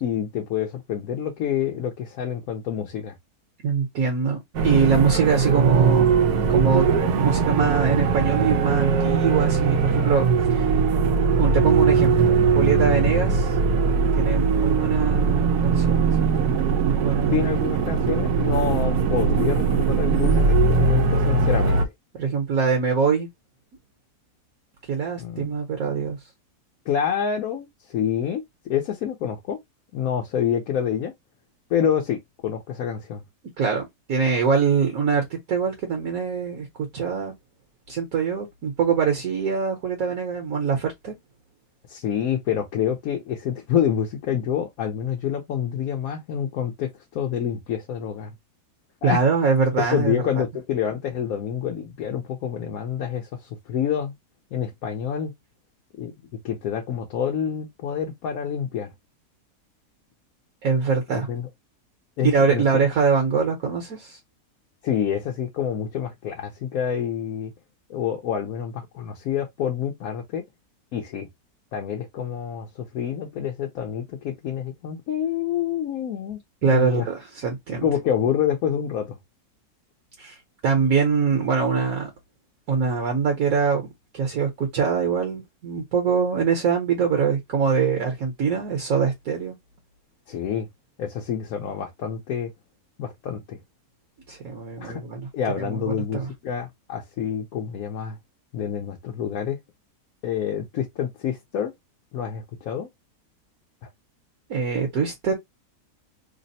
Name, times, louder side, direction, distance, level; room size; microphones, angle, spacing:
voice 1, 0.0-3.1 17.3-21.8 25.2-25.6 26.9-29.6 29.9-31.1 31.7-33.2 41.9-48.3 49.0-49.2 49.9-54.1 54.5-55.3 56.0-56.1 56.4-58.9 61.1-61.5 62.2-62.6 64.8-67.5 67.9-70.4 70.9-71.3 71.7-77.1 77.8-79.2 90.3-90.7 91.0-92.5 93.0-93.6 94.8-94.9 95.3-98.2 98.5-99.6 100.2-101.7 102.1-102.9, left 8 dB, 70° left, 1.1 m, -27 dB
voice 2, 3.6-6.1 6.5-6.9 7.1-10.8 11.4-13.5 14.1-16.5 16.8-17.5 22.2-23.3 24.9-26.2 33.6-37.3 37.9-41.2 49.0-50.3 60.6-61.3 62.2-64.2 76.6-77.9 80.2-82.1 82.7-83.9 84.1-89.6 94.3-95.3 95.6-96.3 104.5-105.3, right 6 dB, 65° right, 1.3 m, -23 dB
sound 1, 4.5-21.8, right 5 dB, 85° right, 1.2 m, -20 dB
3.3 x 2.0 x 4.0 m
omnidirectional pair, 1.6 m